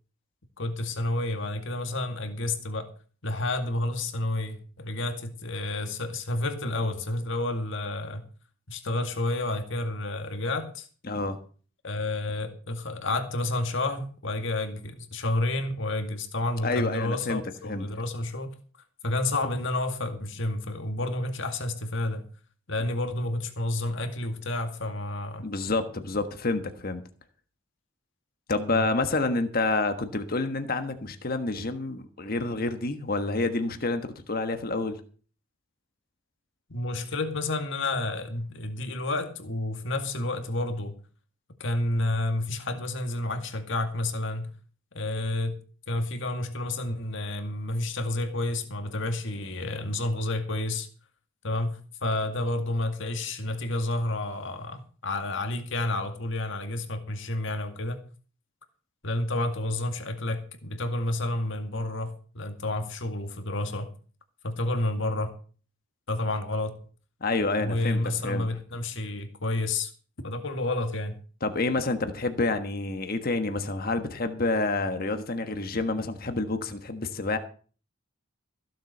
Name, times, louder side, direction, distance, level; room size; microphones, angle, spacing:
voice 1, 0.6-2.9 3.2-8.2 8.7-10.9 11.8-18.5 19.0-22.2 22.7-25.5 28.7-28.9 36.7-41.0 41.6-44.5 44.9-45.6 45.9-50.9 51.4-58.0 59.0-63.9 64.4-65.3 66.1-66.7 67.6-69.9 70.2-71.2, left 2 dB, 60° left, 2.1 m, -30 dB
voice 2, 11.1-11.4 16.6-17.9 25.4-27.0 28.5-35.0 67.2-68.5 71.4-77.4, left 2 dB, 45° left, 1.4 m, -28 dB
15.5 x 7.6 x 6.6 m
head